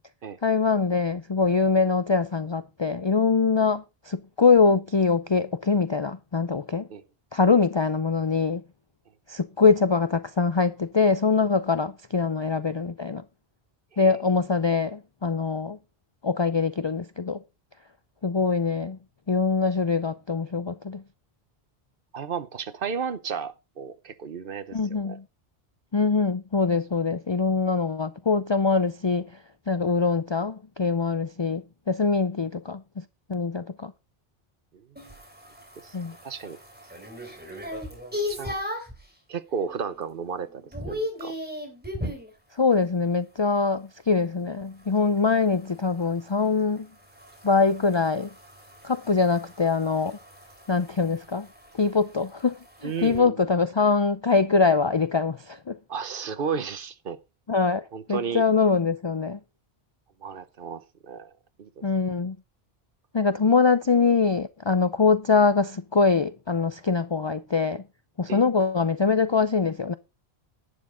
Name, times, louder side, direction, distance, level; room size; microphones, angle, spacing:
voice 1, 0.4-6.9 7.3-8.6 9.3-13.2 14.0-15.8 16.2-17.4 18.2-19.0 19.3-21.0 24.7-25.2 25.9-29.2 29.7-33.0 33.3-33.9 35.9-36.1 42.6-46.9 47.4-48.3 48.8-50.2 50.7-51.5 51.8-55.8 57.5-59.4 61.8-62.4 63.1-67.8 68.2-69.9, left 4 dB, 35° left, 0.5 m, -23 dB
voice 2, 22.1-25.2 34.7-34.9 35.8-35.9 36.2-36.6 38.3-38.5 39.3-41.3 52.8-53.5 55.9-57.2 57.9-58.4 60.2-61.3 61.6-61.7 68.3-68.4, right 6 dB, 60° right, 1.1 m, -33 dB
sound 1, 35.0-39.0 39.5-39.9 40.2-42.3 44.8-53.2, left 1 dB, 10° right, 3.4 m, -38 dB
11.0 x 9.7 x 3.8 m
omnidirectional pair, 1.1 m